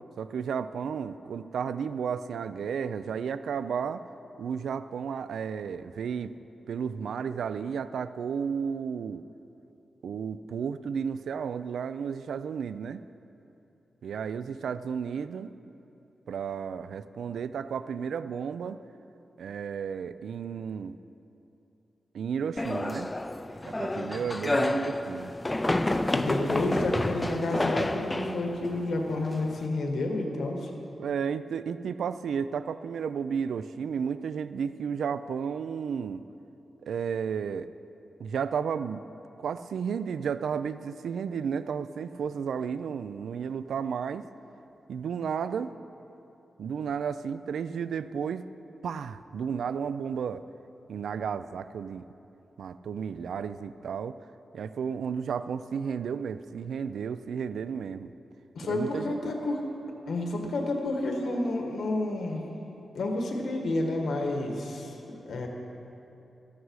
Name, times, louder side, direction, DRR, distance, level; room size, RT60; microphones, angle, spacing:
voice 1, 0.2-4.0 4.4-6.3 6.7-9.2 10.0-13.0 14.0-15.5 16.3-18.8 19.4-20.9 22.1-23.1 23.7-25.3 31.0-36.2 36.8-37.7 38.2-39.0 39.4-44.3 44.9-45.7 46.6-48.4 48.8-50.4 50.9-52.0 52.6-54.2 54.5-58.1 58.6-59.3, right 7 dB, 85° right, 13 dB, 0.3 m, -33 dB
sound 1, 22.6-29.6, left 2 dB, 15° left, 0.4 m, -30 dB
voice 2, 26.1-30.7 58.6-59.6 60.1-62.5 63.0-65.5, left 2 dB, 70° left, 2 dB, 1.7 m, -30 dB
14.0 x 13.0 x 4.8 m, 2.9 s
wide cardioid pair, 155°, 0 cm